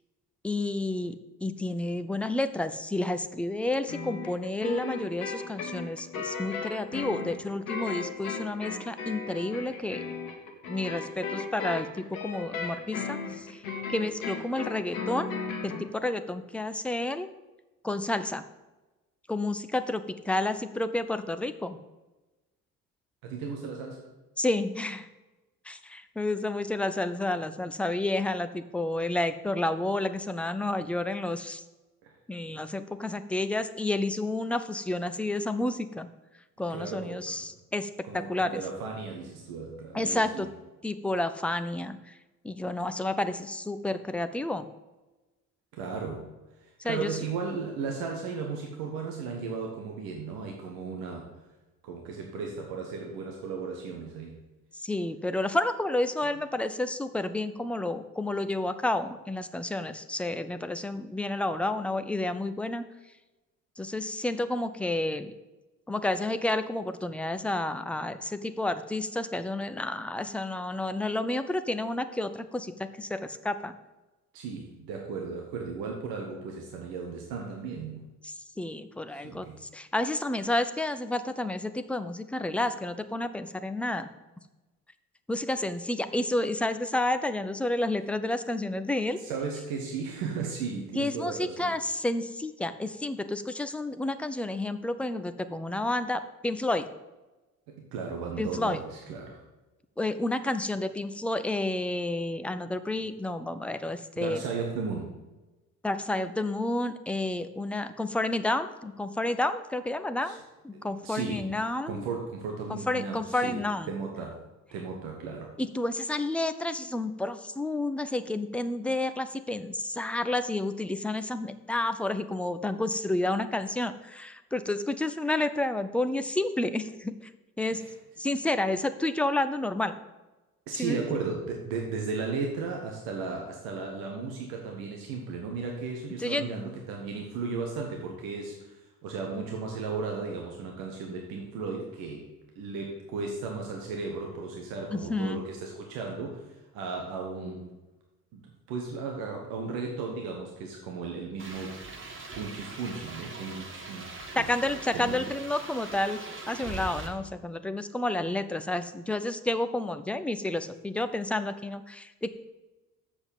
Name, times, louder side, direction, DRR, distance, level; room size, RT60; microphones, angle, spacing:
voice 1, 0.4-10.0 10.7-13.6 13.9-15.3 15.6-17.3 17.8-18.4 19.3-21.8 24.4-25.1 25.6-31.6 32.3-36.1 36.6-38.6 39.9-40.5 40.8-42.1 42.4-44.7 46.8-47.1 54.8-62.9 63.8-65.3 65.9-73.7 78.2-84.1 85.3-89.2 91.0-96.9 98.4-98.8 100.0-104.4 105.8-112.1 112.7-113.9 115.6-127.3 127.6-127.8 128.2-129.9 130.8-131.0 136.2-136.4 144.9-145.4 154.4-162.3, left 2 dB, 5° left, 11 dB, 0.3 m, -30 dB
sound 1, 3.9-15.8, left 5 dB, 65° left, 1.3 m, -35 dB
voice 2, 23.2-24.0 32.0-32.1 36.7-37.4 38.0-40.5 45.7-46.3 46.6-51.4 51.8-54.4 74.3-78.1 79.1-79.6 89.1-91.7 97.7-99.4 104.2-105.2 110.2-110.4 110.7-111.5 111.9-113.6 113.9-115.5 127.8-127.9 130.7-142.3 142.5-147.7 148.3-151.8 152.3-154.5 154.9-155.3, right 4 dB, 55° right, 1 dB, 1.3 m, -35 dB
sound 2, 151.4-157.1, right 2 dB, 30° right, 1.6 m, -41 dB
7.4 x 6.9 x 5.3 m, 1.1 s
figure-of-eight pair, 50°, 43 cm